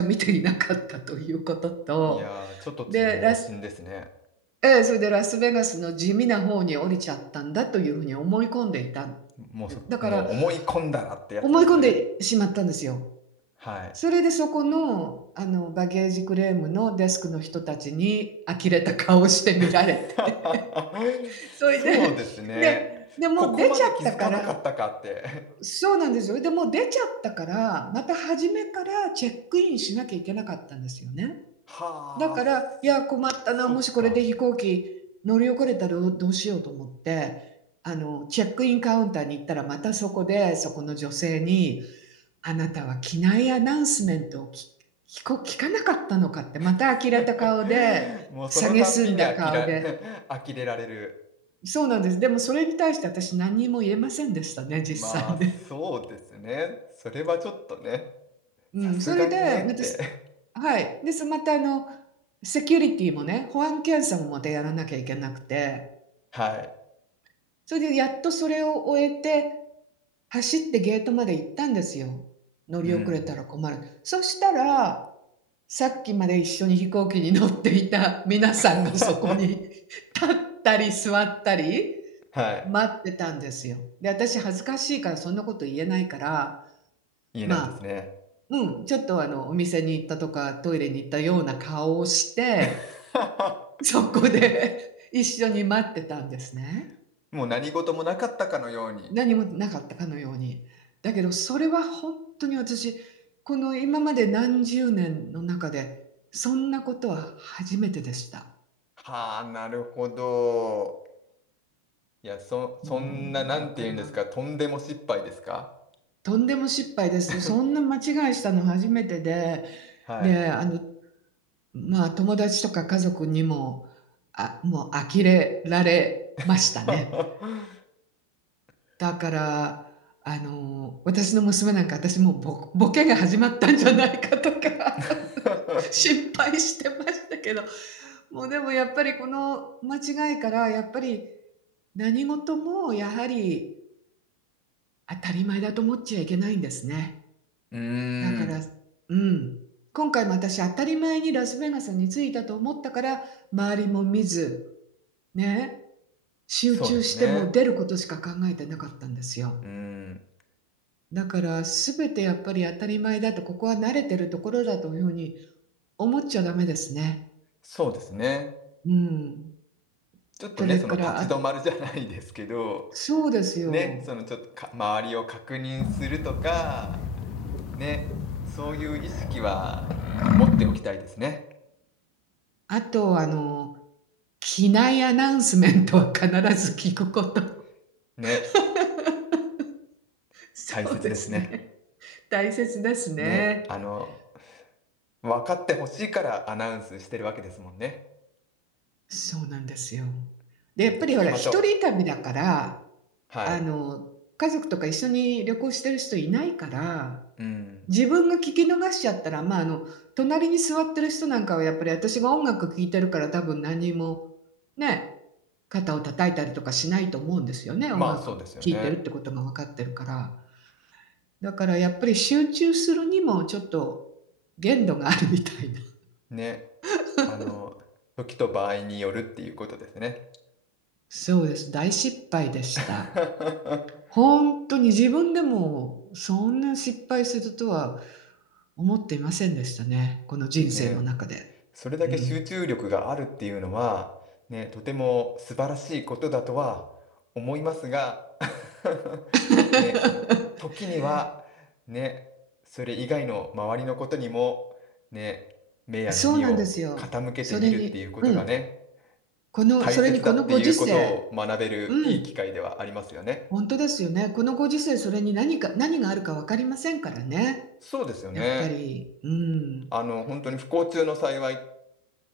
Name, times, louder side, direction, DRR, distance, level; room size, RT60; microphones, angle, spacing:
voice 1, 0.0-3.5 4.6-9.2 9.7-10.3 11.4-13.0 13.9-20.6 21.6-22.1 22.6-22.8 23.2-24.5 25.6-31.3 32.2-34.8 35.2-37.4 37.8-41.8 42.4-44.6 45.1-48.1 48.5-49.8 51.6-55.5 58.7-59.9 60.6-61.9 62.4-65.8 67.7-69.5 70.3-72.2 72.7-75.0 75.7-79.6 79.9-81.9 82.6-86.5 87.5-87.7 88.5-92.7 93.8-94.9 95.1-96.9 99.1-100.6 101.0-103.0 103.5-105.9 106.3-108.4 112.8-113.1 113.5-113.6 113.9-114.2 116.2-119.9 120.2-120.8 121.7-123.8 124.4-126.1 126.4-127.0 129.0-129.8 130.2-135.4 135.9-141.3 141.9-143.6 145.1-147.1 148.2-148.6 149.1-149.5 149.9-153.2 153.5-154.6 155.3-155.7 156.5-159.6 161.1-165.3 166.0-167.2 168.8-169.5 170.6-171.3 172.9-174.0 182.7-183.7 184.4-187.5 188.2-189.7 190.6-191.6 192.0-193.6 199.1-200.3 200.8-202.7 203.5-204.0 204.4-207.2 207.9-214.2 214.8-215.1 215.7-218.2 218.6-220.3 221.4-223.9 224.6-225.8 226.8-227.6 231.1-233.0 234.2-238.2 238.8-241.4 242.1-242.3 249.3-250.5 250.8-251.2 256.1-257.1 257.4-258.5 259.5-261.1 261.9-262.2 263.5-267.6 268.3-269.9, right 6 dB, 35° right, 9 dB, 1.1 m, -24 dB
voice 2, 2.0-4.0 9.4-11.4 11.8-11.9 13.6-13.9 19.6-19.7 20.2-22.8 23.4-25.4 31.7-32.4 33.7-34.1 46.6-46.7 47.1-51.1 54.9-55.4 55.7-56.8 57.0-58.0 58.8-60.1 66.3-66.7 72.8-73.3 78.6-78.7 79.0-79.4 82.3-82.7 87.3-88.1 92.6-93.5 94.1-94.2 97.3-99.1 109.0-110.9 112.2-115.7 117.3-117.6 120.1-120.3 126.4-126.5 126.9-127.8 135.0-136.1 147.7-148.6 156.7-157.5 159.6-160.2 167.6-168.5 170.4-172.8 173.7-177.0 177.8-178.0 178.5-179.8 180.2-181.4 188.2-188.4 190.7-191.5 193.2-194.6 195.2-198.0 201.3-201.6 203.3-203.6 207.4-207.9 217.9-218.9 226.3-226.6 227.3-227.7 228.2-230.2 232.8-233.8 240.7-241.0 241.8-244.1 244.5-246.8 247.4-249.2 249.8-249.9 250.6-251.3 251.5-252.1 252.7-254.6 255.1-255.4 255.9-256.6 257.0-258.7 259.8-263.4 267.9-268.7 269.9-271.6, left 4 dB, 10° left, 4 dB, 1.2 m, -30 dB
sound 1, 175.8-180.8, left 8 dB, 35° left, 0.8 m, -26 dB
14.5 x 5.6 x 3.5 m, 0.77 s
figure-of-eight pair, 90°, 0 cm